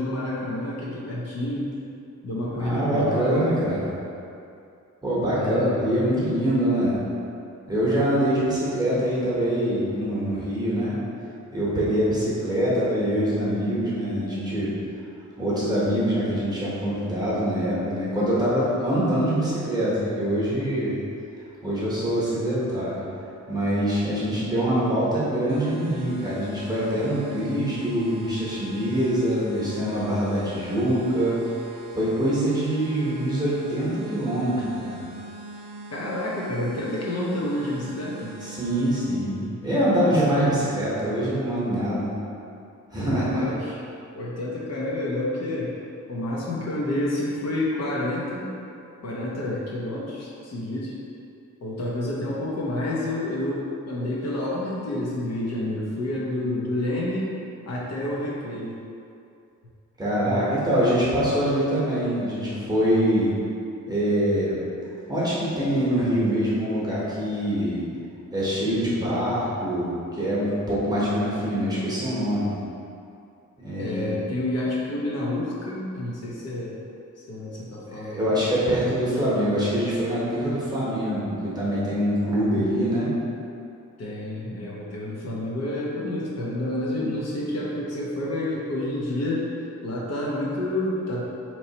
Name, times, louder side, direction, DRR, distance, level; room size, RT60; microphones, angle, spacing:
voice 1, 0.0-1.7 2.2-3.6 5.4-5.8 35.9-38.3 40.1-40.2 43.0-43.8 44.1-45.7 46.1-48.5 49.0-50.9 51.6-57.3 57.7-58.8 60.0-60.6 73.8-76.8 77.3-78.2 84.0-89.5 89.8-91.2, left 1 dB, 55° left, -5 dB, 0.7 m, -29 dB
voice 2, 2.6-3.9 5.0-7.0 7.7-11.0 11.5-14.7 15.4-21.0 21.6-23.0 23.5-31.4 31.9-34.9 38.4-42.1 42.9-43.4 60.0-63.3 63.9-64.6 65.1-67.8 68.3-72.6 73.6-74.1 78.0-83.1, equal, 10° right, -10 dB, 0.9 m, -24 dB
sound 1, 25.5-39.0, right 2 dB, 80° right, 0.5 m, -42 dB
4.1 x 3.0 x 2.8 m, 2.6 s
wide cardioid pair, 165°, 31 cm